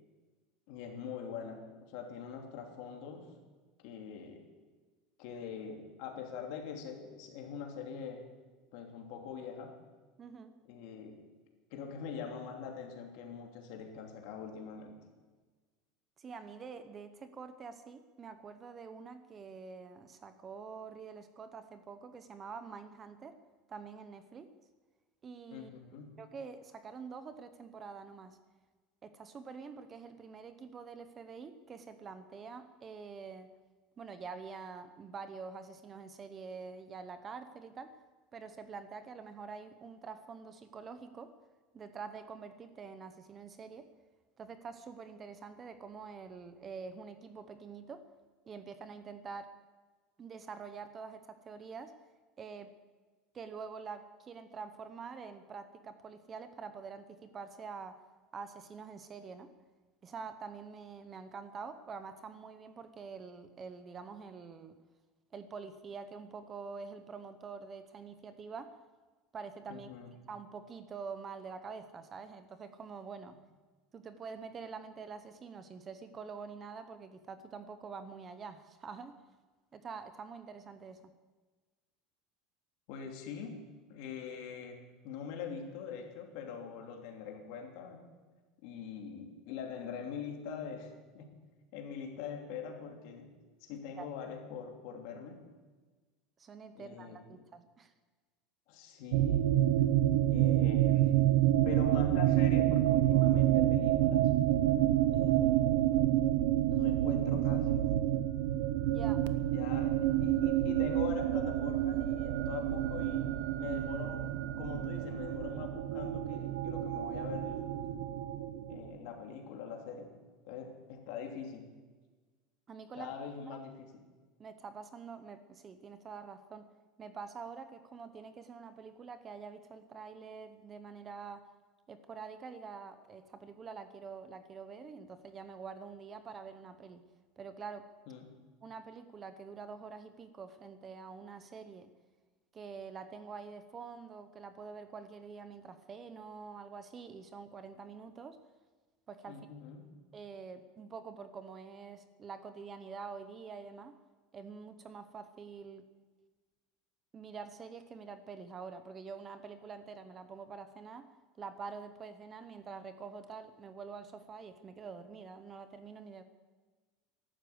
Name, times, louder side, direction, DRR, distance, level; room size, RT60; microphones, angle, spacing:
voice 1, 0.7-3.3 3.8-4.4 5.2-8.3 8.7-9.8 10.7-11.2 11.7-15.0 25.5-26.2 69.7-70.1 82.9-83.6 83.9-88.1 88.6-91.4 91.7-93.3 93.6-95.5 96.7-97.2 98.7-99.6 100.3-101.1 101.6-104.3 105.1-105.8 106.7-107.8 109.5-117.8 118.7-120.2 120.4-121.7 122.9-124.0 138.1-138.3 149.3-149.9, left 6 dB, 60° left, 3 dB, 2.9 m, -43 dB
voice 2, 10.2-10.5 16.2-23.4 23.7-24.5 25.2-25.7 26.2-28.4 29.0-33.5 34.0-37.9 38.3-41.3 41.7-43.9 44.4-48.0 48.5-49.5 50.2-51.9 52.4-52.7 53.3-58.0 58.3-59.5 60.0-64.8 65.3-68.7 69.3-69.9 70.3-73.4 73.9-79.2 79.7-81.1 94.0-94.1 96.4-97.9 108.9-109.2 122.7-123.1 123.4-123.6 124.4-126.7 127.0-131.4 131.9-137.0 137.4-137.9 138.6-141.9 142.5-148.4 149.1-149.4 150.1-153.9 154.3-155.8 157.1-161.1 161.4-166.2, right 5 dB, 20° right, 10 dB, 0.8 m, -46 dB
sound 1, 99.1-119.0, right 13 dB, 80° right, 0.8 m, -28 dB
14.0 x 12.0 x 7.9 m, 1.4 s
cardioid pair, 170°, 0 cm